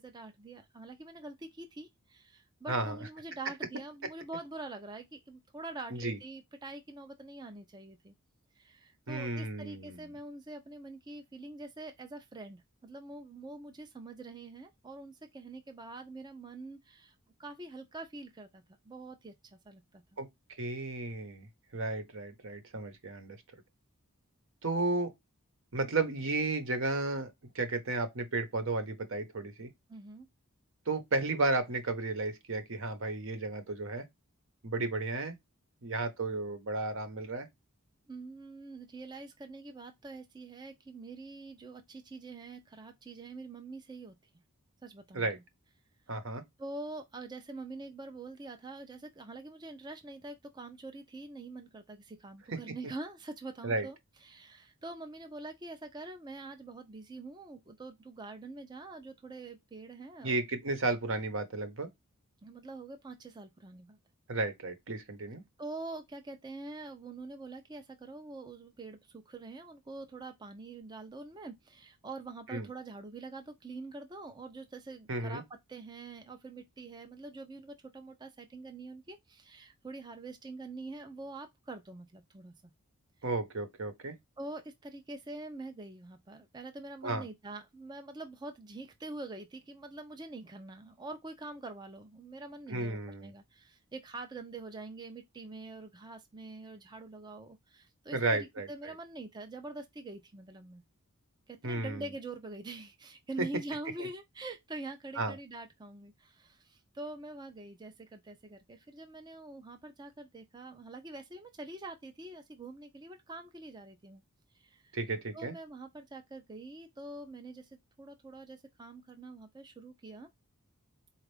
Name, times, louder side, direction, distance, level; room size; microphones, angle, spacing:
voice 1, 0.0-8.1 8.6-17.1 17.4-20.0 29.9-30.3 38.1-44.1 44.8-45.4 46.6-54.0 54.2-60.4 62.4-64.0 65.6-82.7 84.4-100.8 101.5-114.2 114.5-115.0 115.3-120.3, right 2 dB, 20° right, 0.5 m, -45 dB
voice 2, 2.7-3.0 5.9-6.2 9.1-10.0 20.2-20.3 20.6-21.5 21.7-23.4 24.6-25.1 25.7-29.7 30.9-34.0 34.6-35.3 35.8-37.5 45.1-45.4 46.1-46.4 53.6-53.9 60.2-61.9 64.3-65.4 72.5-72.7 75.1-75.4 83.2-84.1 87.0-87.2 92.7-93.3 98.1-98.9 101.6-102.0 105.2-105.3 114.9-115.5, right 3 dB, 60° right, 0.9 m, -33 dB
4.3 x 2.4 x 3.3 m
head